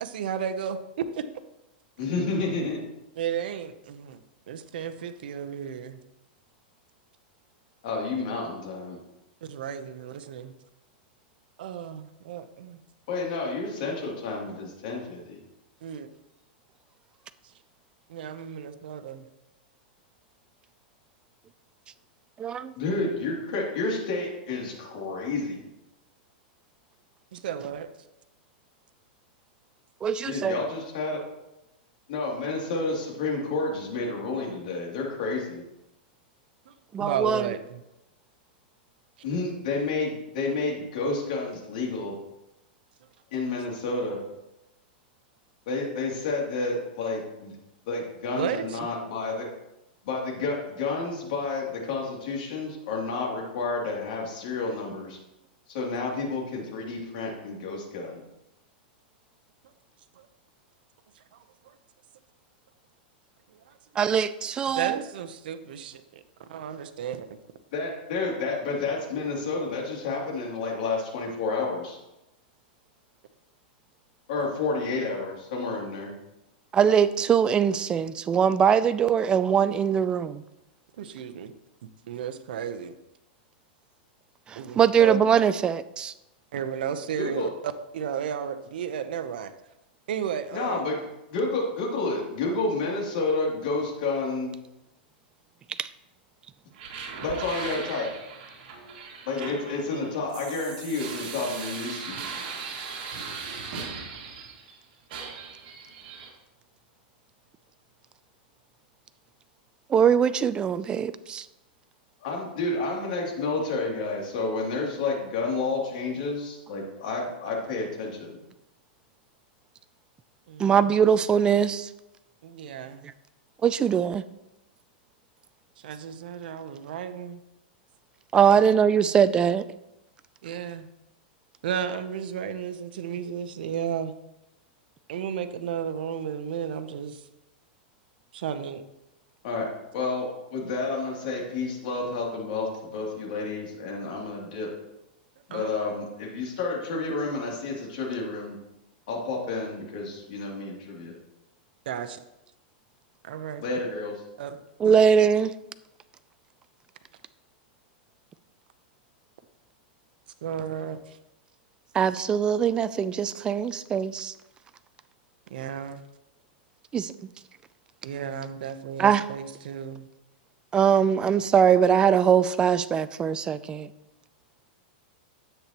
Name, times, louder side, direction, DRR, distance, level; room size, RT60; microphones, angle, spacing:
voice 1, 0.0-1.3 3.2-4.2 4.5-6.0 9.4-10.5 11.6-12.8 15.8-16.1 17.4-17.5 18.1-19.3 27.3-27.9 36.7-36.8 37.0-37.8 48.3-48.8 60.1-60.3 61.1-61.8 63.5-63.8 64.8-67.4 74.4-74.5 81.0-81.5 81.8-82.9 84.6-85.2 86.5-89.5 90.1-90.9 120.5-120.9 122.4-123.1 125.8-127.4 128.3-128.6 130.4-130.9 131.6-134.1 135.1-137.3 138.3-138.8 145.5-145.7 151.9-152.2 153.2-153.6 154.4-154.6 154.8-154.9 160.4-161.2 165.5-166.0 168.0-170.1, right 8 dB, 70° right, 9 dB, 0.8 m, -33 dB
voice 2, 2.0-2.8 7.8-9.0 13.1-15.4 22.7-25.7 30.2-31.2 32.1-35.6 39.2-42.2 43.3-44.2 45.7-47.6 47.9-49.5 50.0-55.2 55.7-58.2 67.7-72.0 74.3-76.1 87.2-87.5 90.5-91.0 91.3-94.5 97.2-98.1 99.3-102.3 112.2-118.4 139.4-139.7 139.9-144.7 145.5-148.6 149.1-151.1 153.6-154.1, left 3 dB, 60° left, -2 dB, 2.8 m, -30 dB
voice 3, 22.4-22.7 30.0-30.6 36.9-37.4 64.0-64.9 76.7-80.4 84.5-86.1 95.8-95.9 109.9-111.4 120.6-121.9 123.6-124.2 128.3-129.6 154.8-155.5 161.9-164.3 166.9-167.1 169.0-169.2 170.7-173.9, right 7 dB, 15° right, 14 dB, 0.3 m, -22 dB
Glass riot mixdown Fresnd ud, 96.7-104.7 105.1-106.3, right 5 dB, 50° right, 2.5 m, -38 dB
10.0 x 8.2 x 3.0 m, 0.92 s
hypercardioid pair, 150°, 5 cm